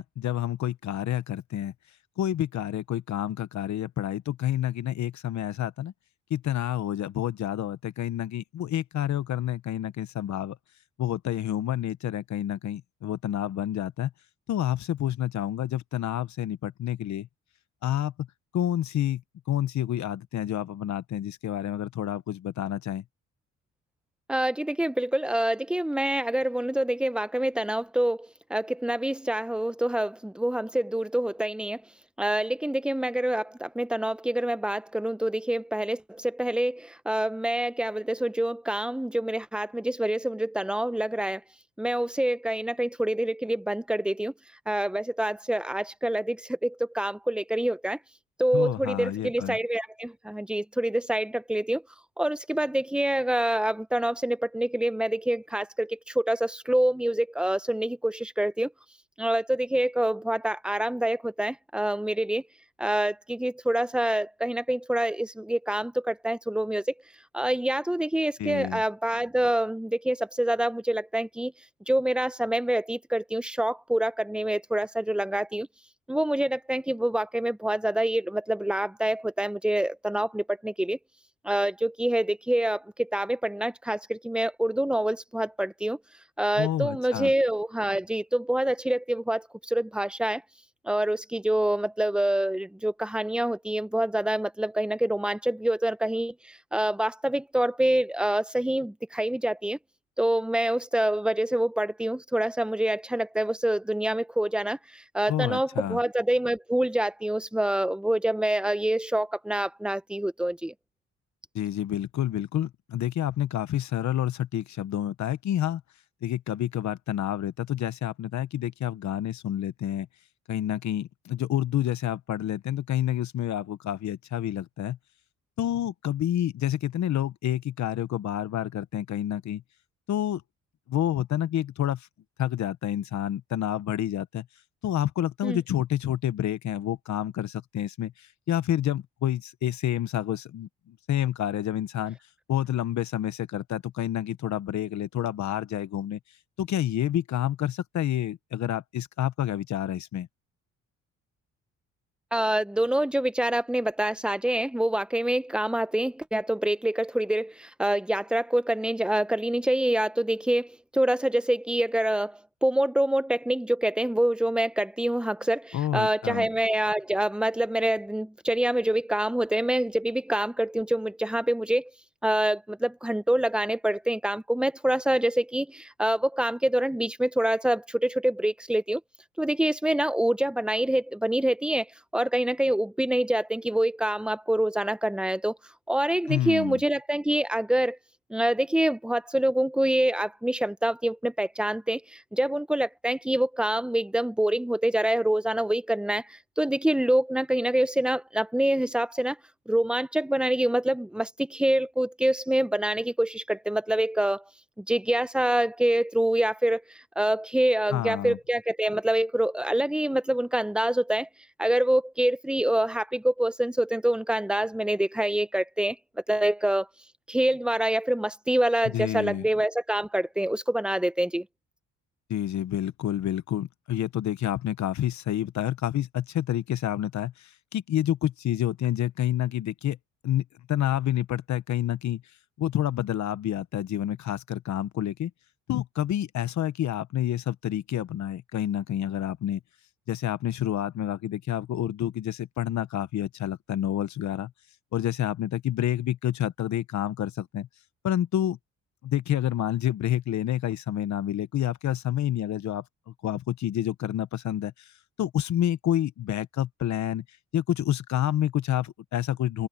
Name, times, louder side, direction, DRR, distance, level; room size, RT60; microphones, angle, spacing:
voice 1, 0.0-1.7 2.2-5.9 6.3-10.6 11.0-14.1 14.5-17.3 17.8-18.3 18.5-19.2 19.5-23.0 48.5-49.6 68.4-68.8 86.6-87.3 105.3-106.0 111.5-115.8 116.2-120.1 120.5-125.0 125.6-129.6 130.1-130.4 130.9-132.1 132.4-134.5 134.8-138.1 138.5-142.2 142.5-146.2 146.6-150.3 165.7-166.5 186.3-186.8 207.9-208.4 218.8-219.4 222.3-230.0 230.2-232.2 232.6-235.3 235.7-239.6 240.1-244.5 244.9-247.7 248.0-248.6 249.0-252.8 253.2-254.9 255.2-257.2 257.5-259.7, left 11 dB, 70° left, 1.2 m, -29 dB
voice 2, 24.3-31.8 32.2-41.4 41.8-44.3 44.7-48.0 48.4-51.8 52.2-58.7 59.2-62.4 62.8-66.8 67.3-71.5 71.9-75.7 76.1-81.0 81.4-86.0 86.4-90.4 90.9-99.8 100.2-110.7 135.4-135.6 152.3-171.9 172.2-179.0 179.4-181.9 182.1-185.6 185.9-188.0 188.3-199.4 199.7-204.4 204.8-206.8 207.2-211.3 211.6-216.0 216.3-216.9 217.3-221.4, right 1 dB, 5° right, 1.1 m, -26 dB
open air
cardioid pair, 90°, 30 cm